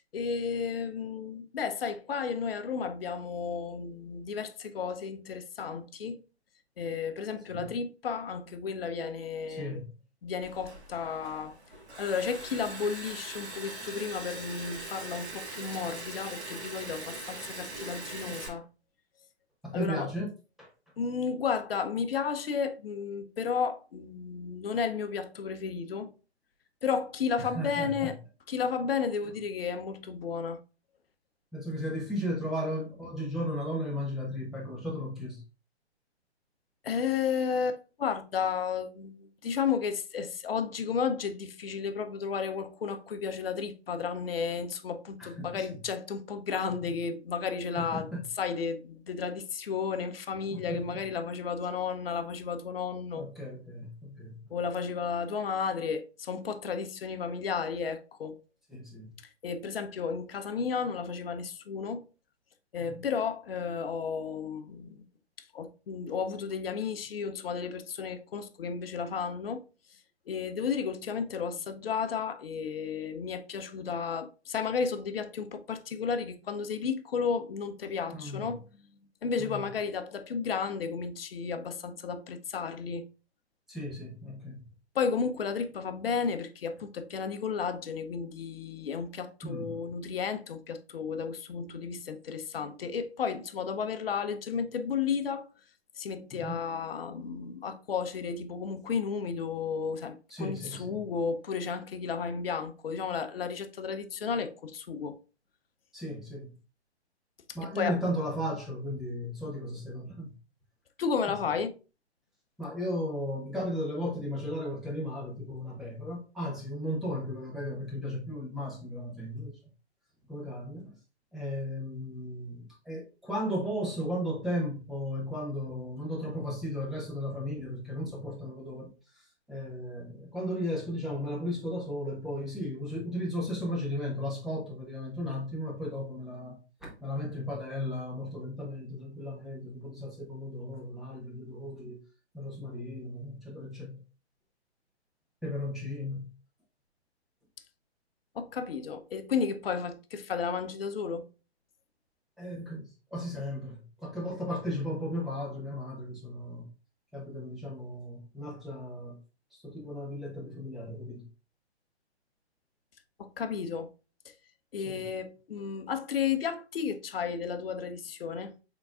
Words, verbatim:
E, beh, sai, qua noi a Roma abbiamo diverse cose interessanti. Eh, per esempio la Sì, trippa, anche quella viene, sì, viene cotta. Allora, c'è chi la bollisce un pochetto prima per farla un po' più morbida, perché di solito è abbastanza cartilaginosa. a te Allora, piace? mm, guarda, mi piace, mm, però mm, non è il mio piatto preferito. Però chi la fa bene, chi la fa bene devo dire che è molto buona. Penso che sia difficile trovare o- oggigiorno una donna che mangi la trippa, ecco, perciò te l'ho chiesto. Eh, guarda, diciamo che s- es- oggi come oggi è difficile proprio trovare qualcuno a cui piace la trippa, tranne insomma appunto magari Sì. gente un po' grande che magari ce l'ha, sai, di tradizione in famiglia, che magari la faceva tua nonna, la faceva tuo nonno Ok, ok, ok. o la faceva tua madre, sono un po' tradizioni familiari, ecco. Sì, sì. E per esempio in casa mia non la faceva nessuno, eh, però eh, ho, ho- ho avuto degli amici, o insomma delle persone che conosco che invece la fanno e devo dire che ultimamente l'ho assaggiata e mi è piaciuta. Sai, magari sono dei piatti un po' particolari che quando sei piccolo non ti Mm, piacciono, e invece poi mm. magari da, da più grande cominci abbastanza ad apprezzarli. Sì, sì, ok. Poi comunque la trippa fa bene perché appunto è piena di collagene, quindi è un piatto Mm. nutriente, un piatto da questo punto di vista interessante. E poi insomma dopo averla leggermente bollita si mette Mhm. a, a cuocere tipo comunque in umido, sai, con Sì, il sì, sì. sugo, oppure c'è anche chi la fa in bianco. Diciamo la, la ricetta tradizionale è col sugo. Sì, sì. E Ma io poi ogni tanto la faccio, quindi so di cosa stai parlando. tu come Sì, la sì. fai? Ma io mi capita delle volte di macellare qualche animale, tipo una pecora, anzi un montone più che una pecora perché mi piace più il maschio che la femmina, diciamo, come carne. Ehm, E, quando posso, quando ho tempo e quando non do troppo fastidio al resto della famiglia perché non sopportano l'odore, eh, quando riesco, diciamo, me la pulisco da solo e poi sì, uso- utilizzo lo stesso procedimento, la scotto praticamente un attimo e poi dopo me la, me la metto in padella molto lentamente, tranquillamente, con un po' di salsa di pomodoro, l'aglio, gli odori, il rosmarino, eccetera, eccetera, peperoncino. Ho capito. E quindi che poi fa- che fai? Te la mangi da solo? Eh, quasi sempre. Qualche volta partecipa un po' mio padre, mia madre, che sono, che abitano, diciamo, un'altra, sto tipo una villetta bifamiliare, capito? Ho capito. Sì. E, mh, altri piatti che c'hai della tua tradizione?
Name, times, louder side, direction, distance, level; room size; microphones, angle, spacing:
voice 1, 0.0-6.2 6.8-9.8 10.2-11.6 12.0-18.6 19.7-20.1 21.0-26.1 26.8-28.2 28.5-30.6 36.8-48.1 48.4-53.3 54.5-58.4 59.4-62.0 62.7-65.1 65.5-69.6 70.3-78.9 79.2-83.1 84.9-95.5 96.0-105.2 107.8-108.0 111.0-111.7 148.4-151.3 163.2-163.9 164.7-168.5, left 6 dB, 60° left, 0.7 m, -33 dB
voice 2, 9.5-9.9 19.6-20.3 20.6-20.7 27.4-28.1 31.5-35.4 45.2-45.8 47.8-48.3 50.5-51.0 53.1-54.4 58.7-59.1 62.8-63.0 78.1-78.5 79.4-79.6 83.7-84.6 89.4-89.9 96.3-96.6 100.3-101.0 105.9-106.5 107.5-110.4 111.3-111.4 112.6-119.6 120.3-120.9 121.3-128.9 129.5-142.0 142.3-144.0 145.4-146.3 152.4-156.7 157.1-159.2 159.6-161.3 164.9-165.1, equal, ahead, 0.6 m, -35 dB
Liquid, 10.4-18.5, right 2 dB, 75° right, 1.9 m, -42 dB
5.7 x 3.9 x 2.4 m
figure-of-eight pair, 140°, 33 cm